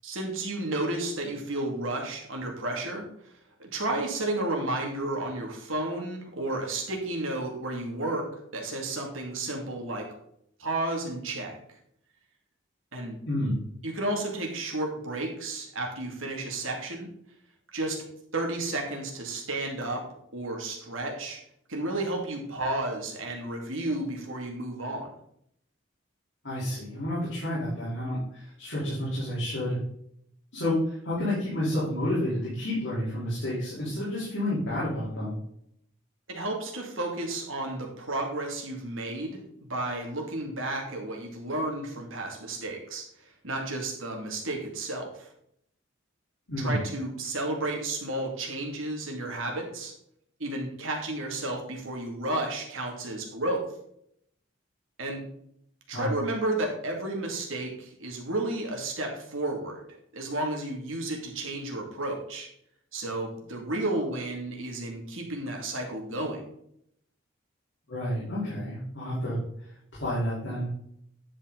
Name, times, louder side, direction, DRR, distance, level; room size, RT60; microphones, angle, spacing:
voice 1, 0.0-3.1 3.6-8.3 8.5-10.1 10.6-11.6 12.9-13.2 13.8-17.1 17.7-18.0 18.3-20.0 20.3-21.4 21.7-25.1 36.3-45.3 46.6-49.9 50.4-53.6 55.0-55.2 55.9-59.8 60.1-62.5 62.9-66.4, right 2 dB, 80° right, 1 dB, 2.2 m, -32 dB
voice 2, 13.3-13.6 26.4-29.8 30.5-35.4 46.5-46.8 55.9-56.1 67.9-69.4 69.9-70.7, left 1 dB, 65° left, -9 dB, 3.6 m, -30 dB
9.8 x 5.6 x 3.8 m, 0.70 s
head